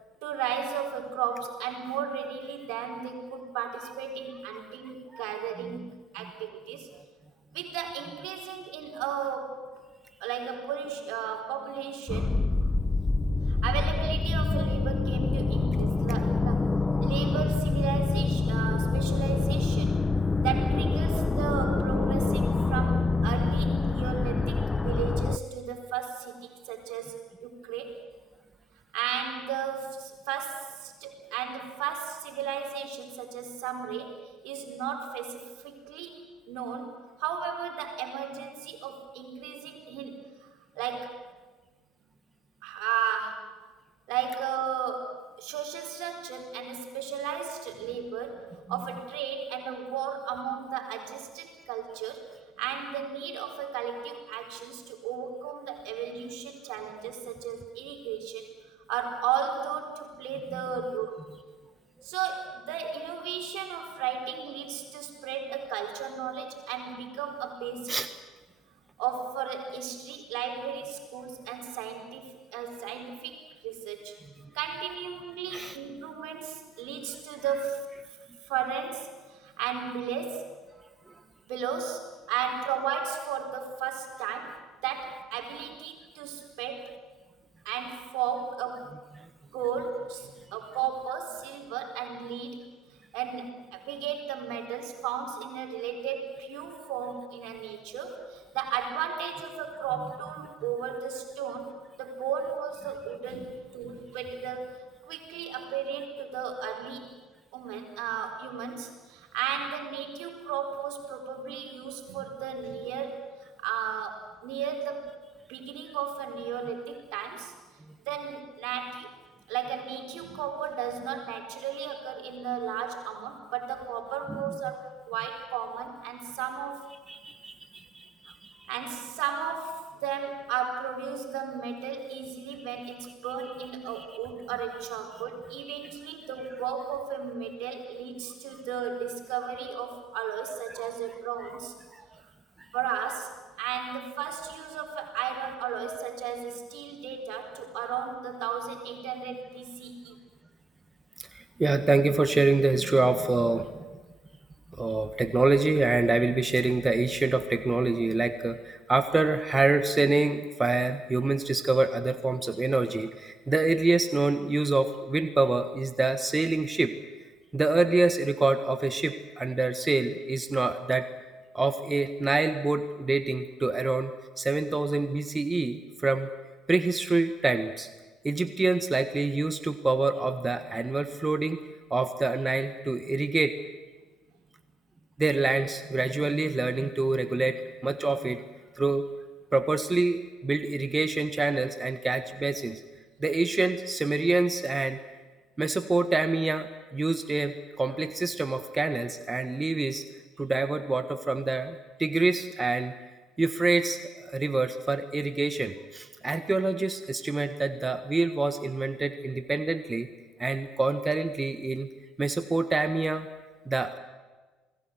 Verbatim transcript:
to rise of a crops and more readily than they could participate in hunting gathering activities. With the increasing in a like a Polish uh, population, availability of labor came to increase. The, the labor civilization uh, specialization that triggers the progressing from early Neolithic villages to the first cities such as Ukraine and the first and the first civilization such as Sumeri is not specifically known. However, the emergency of increasing in like ah, like uh, social structure and a specialized labor of a trade and a war among the adjusted culture and the need of a collective actions to overcome the evolution challenges such as irrigation are all thought to play the role. So the innovation of writing leads to spread a culture knowledge and become a basic of for history, library, schools, and scientific, uh, scientific research. Continually improvements leads to the forests and villages belows and provides for the first time that ability to spread and form a gold, a copper, silver, and lead and aggregate the metals found in a related pure form in a nature. The advantage of a crop tool over the stone, the board was a wooden tool, but the quickly apparent to the early human, uh, humans, and the native crop was probably used for the near uh, near the beginning of a Neolithic times. Then native like a native copper does not naturally occur in the large amount, but the copper cores are quite common, and some of and some of them are produce the metal easily when it's burned in a wood or a charcoal. Eventually, the work of a metal leads to the discovery of alloys such as a bronze, brass, and the first use of iron alloys such as steel data to around the eighteen hundred B C E. Yeah, thank you for sharing the history of uh, uh, technology, and I will be sharing the ancient of technology. Like uh, after harnessing fire, humans discovered other forms of energy. The earliest known use of wind power is the sailing ship. The earliest record of a ship under sail is not that of a Nile boat dating to around seven thousand B C E from prehistory times. Egyptians likely used to power of the annual flooding of the Nile to irrigate their lands, gradually learning to regulate much of it through purposely built irrigation channels and catch basins. The ancient Sumerians and Mesopotamia used a complex system of canals and levees to divert water from the Tigris and Euphrates rivers for irrigation. Archaeologists estimate that the wheel was invented independently and concurrently in Mesopotamia. The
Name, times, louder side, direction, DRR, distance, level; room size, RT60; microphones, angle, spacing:
voice 1, 0.2-5.8 6.1-6.9 7.5-9.7 10.2-12.3 13.5-16.7 17.0-20.0 20.4-27.9 28.9-34.2 34.4-36.9 37.2-40.2 40.8-41.2 42.6-43.5 44.1-52.2 52.6-58.4 58.9-61.2 62.0-67.9 69.0-72.3 72.5-74.1 74.5-77.8 78.4-80.5 81.5-86.9 87.6-88.9 89.5-92.6 92.9-101.7 102.0-104.7 105.1-107.1 107.5-115.1 115.5-117.5 118.1-119.1 119.5-126.9 128.7-141.7 142.7-143.3 143.6-150.2, right 8 dB, 75° right, 4 dB, 4.2 m, -34 dB
sound 1, 12.1-25.4, left 3 dB, 20° left, 1.0 m, -26 dB
voice 2, 127.1-128.7 133.9-134.1 141.9-142.0 151.2-153.8 154.7-166.9 167.5-171.1 171.5-174.1 174.4-176.3 176.7-177.9 178.2-181.6 181.9-183.6 185.2-188.4 188.7-189.0 189.5-192.8 193.2-195.0 195.6-200.0 200.4-202.9 203.4-210.1 210.4-211.9 212.2-213.3 213.6-214.0, right 3 dB, 20° right, 9 dB, 1.5 m, -26 dB
28.0 x 19.5 x 7.9 m, 1.3 s
hypercardioid pair, 65°, 0 cm